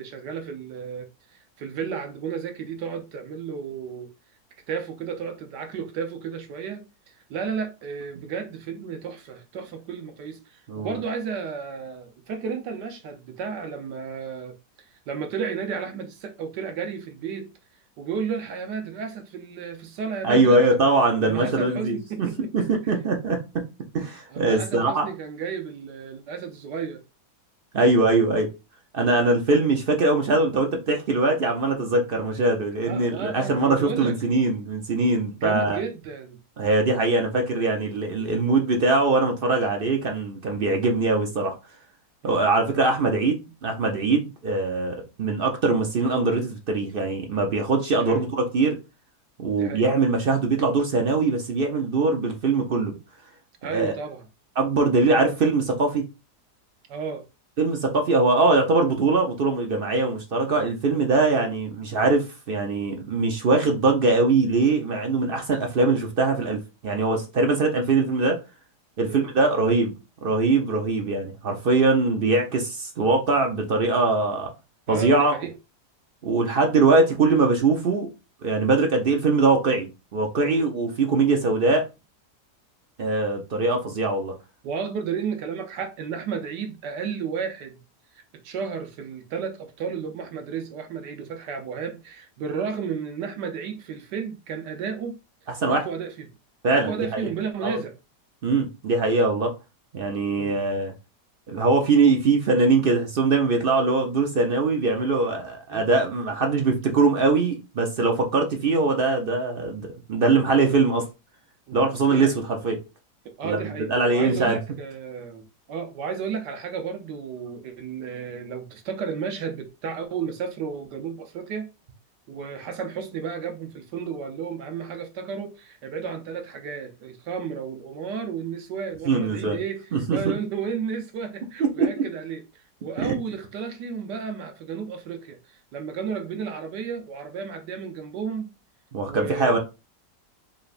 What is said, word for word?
شغاله في في الفيلا عند منى زكي دي، تقعد تعمل له كتافه كده، تقعد تدعك له كتافه كده شويه. لا لا لا بجد فيلم تحفه تحفه بكل المقاييس. وبرده عايزه، فاكر انت المشهد بتاع لما لما طلع ينادي على احمد السقا وطلع جري في البيت وبيقول له الحق يا بدر الاسد في في الصاله يا بدر. ايوه ايوه طبعا ده المشهد دي الصراحه كان جايب الاسد الصغير. ايوه ايوه ايوه انا انا الفيلم مش فاكر قوي مشاهده، انت وانت بتحكي دلوقتي عمال اتذكر مشاهده لان آه اخر مره شفته من سنين من سنين ف جدا. هي دي حقيقه، انا فاكر يعني المود بتاعه وانا بتفرج عليه كان كان بيعجبني قوي الصراحه. على فكره احمد عيد احمد عيد من اكتر الممثلين الاندر ريتد في التاريخ، يعني ما بياخدش ادوار بطوله كتير وبيعمل مشاهده بيطلع دور ثانوي بس بيعمل دور بالفيلم كله. ايوه طبعا. اكبر دليل عارف فيلم ثقافي؟ اه فيلم ثقافي هو اه يعتبر بطوله بطوله جماعيه ومشتركه. الفيلم ده يعني مش عارف يعني مش واخد ضجه قوي ليه، مع انه من احسن الافلام اللي شفتها في الالف، يعني هو تقريبا سنه ألفين الفيلم ده. الفيلم ده رهيب رهيب رهيب، يعني حرفيا بيعكس الواقع بطريقه فظيعه. ولحد دلوقتي كل ما بشوفه يعني بدرك قد ايه الفيلم ده واقعي واقعي وفيه كوميديا سوداء آه بطريقه فظيعه والله. واكبر دليل ان كلامك حق ان احمد عيد اقل واحد اتشهر في الثلاث ابطال اللي هم احمد رزق واحمد عيد وفتحي عبد الوهاب، بالرغم من ان احمد عيد في الفيلم كان اداؤه احسن واحد اداء فيهم فعلا اداء فيهم بلا منازع. امم دي حقيقه والله. يعني آه هو في في فنانين كده تحسهم دايما بيطلعوا اللي هو دور ثانوي بيعملوا اداء ما حدش بيفتكرهم قوي، بس لو فكرت فيه هو ده ده ده, ده اللي محل الفيلم اصلا، اللي هو الحصان الاسود حرفيا. اه دي حقيقة. بتتقال عليه ايه مش عارف. اه وعايز اقول لك على حاجه برضو، لو تفتكر المشهد بتاع اول ما سافروا جنوب افريقيا وحسن حسني بقى جابهم في الفندق وقال لهم اهم حاجه افتكروا ابعدوا عن ثلاث حاجات، الخمره والقمار والنسوان. والنسوان ايه والنسوان بياكد عليه. واول اختلاط ليهم بقى مع في جنوب افريقيا لما كانوا راكبين العربيه وعربيه معديه من جنبهم وكان في حيوان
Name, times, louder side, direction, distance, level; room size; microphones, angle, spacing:
voice 1, 0.0-4.1 4.7-6.8 7.3-17.5 18.0-20.7 21.2-23.0 24.3-27.0 32.9-34.2 35.4-36.4 38.2-38.3 42.2-42.4 48.0-48.2 49.5-49.9 53.6-54.2 56.9-57.2 61.3-61.5 69.0-69.2 74.9-75.5 80.5-80.7 84.6-87.8 88.1-95.2 95.7-96.3 96.7-97.9 100.4-100.5 105.7-105.9 111.7-111.8 112.1-112.4 113.2-121.7 122.3-138.5 139.1-139.6, right 6 dB, 80° right, 1.4 m, -33 dB
voice 2, 20.2-22.3 22.5-23.6 23.9-25.0 27.7-28.5 28.9-35.8 36.6-41.5 42.2-48.8 49.4-52.9 53.6-53.9 54.6-56.0 57.6-68.4 69.0-69.9 70.2-74.5 74.9-75.4 76.2-78.1 78.4-81.9 83.0-84.3 95.6-95.8 96.6-97.3 97.6-97.8 98.4-99.5 99.9-100.9 101.5-111.1 111.7-112.8 113.4-114.6 129.1-129.6 129.9-130.2 131.6-132.0 133.0-133.1 138.9-139.6, right 3 dB, 65° right, 0.5 m, -22 dB
5.0 x 3.2 x 2.5 m
omnidirectional pair, 1.8 m